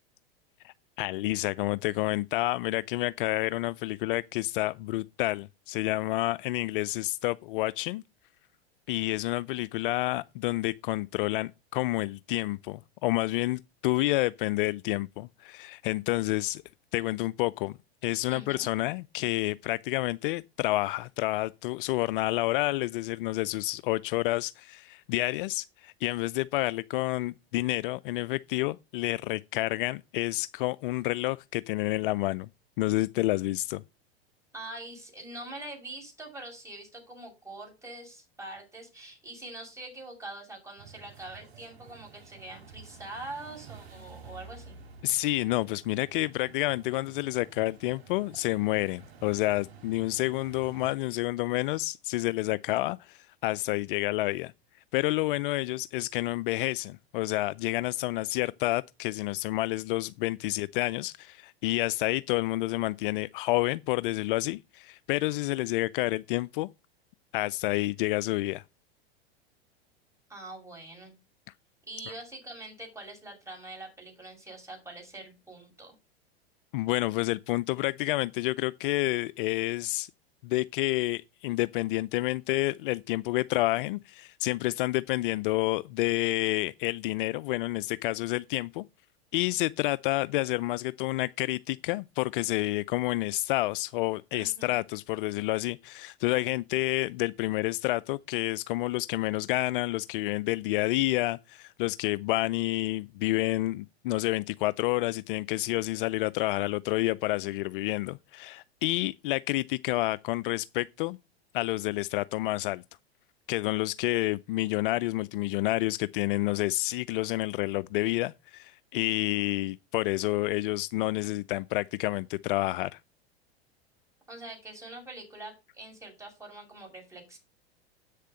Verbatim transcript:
Alisa, como te comentaba, mira que me acabé de ver una película que está brutal. Se llama en inglés Stop Watching y es una película donde controlan como el tiempo, o más bien tu vida depende del tiempo. Entonces, te cuento un poco. Es una Ujú. persona que prácticamente trabaja, trabaja tu- su jornada laboral, es decir, no sé, sus ocho horas diarias, y en vez de pagarle con dinero en efectivo, le recargan es con un reloj que tienen en la mano. No sé si te la has visto. Ay, s- no me la he visto, pero sí he visto como cortes, partes, y si no estoy equivocado, o sea, cuando se le acaba el tiempo, como que se quedan frisados o, o algo así. Sí, no, pues mira que prácticamente cuando se les acaba el tiempo, se mueren. O sea, ni un segundo más, ni un segundo menos, si se les acaba, hasta ahí llega la vida. Pero lo bueno de ellos es que no envejecen. O sea, llegan hasta una cierta edad, que si no estoy mal es los veintisiete años, y hasta ahí todo el mundo se mantiene joven, por decirlo así. Pero si se les llega a acabar el tiempo, hasta ahí llega su vida. Ah, bueno. Y básicamente, ¿cuál es la trama de la película en sí? O sea, ¿cuál es el punto? Bueno, pues el punto prácticamente yo creo que es de que independientemente del tiempo que trabajen, siempre están dependiendo de el dinero, bueno, en este caso es el tiempo, y se trata de hacer más que todo una crítica porque se vive como en estados o Ujú. estratos, por decirlo así. Entonces hay gente del primer estrato que es como los que menos ganan, los que viven del día a día, los que van y viven, no sé, veinticuatro horas y tienen que sí o sí salir a trabajar al otro día para seguir viviendo. Y la crítica va con respecto a los del estrato más alto, que son los que millonarios, multimillonarios, que tienen, no sé, siglos en el reloj de vida y por eso ellos no necesitan prácticamente trabajar. O sea, que es una película en cierta forma como reflexiva.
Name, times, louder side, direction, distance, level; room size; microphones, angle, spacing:
voice 1, 0.6-8.0 8.9-16.6 16.9-17.7 18.0-32.5 32.8-33.8 45.0-54.5 54.9-66.7 67.3-68.6 76.7-80.1 80.4-88.8 89.3-111.2 111.5-112.8 113.5-123.0, left 18 dB, 55° left, 0.5 m, -29 dB
voice 2, 18.3-18.7 34.5-44.8 70.3-71.1 71.9-75.9 94.3-94.7 124.3-127.4, right 2 dB, 10° right, 6.4 m, -44 dB
sound 1, 40.8-50.9, right 6 dB, 75° right, 3.4 m, -51 dB
8.3 x 6.7 x 6.5 m
hypercardioid pair, 100°, 31 cm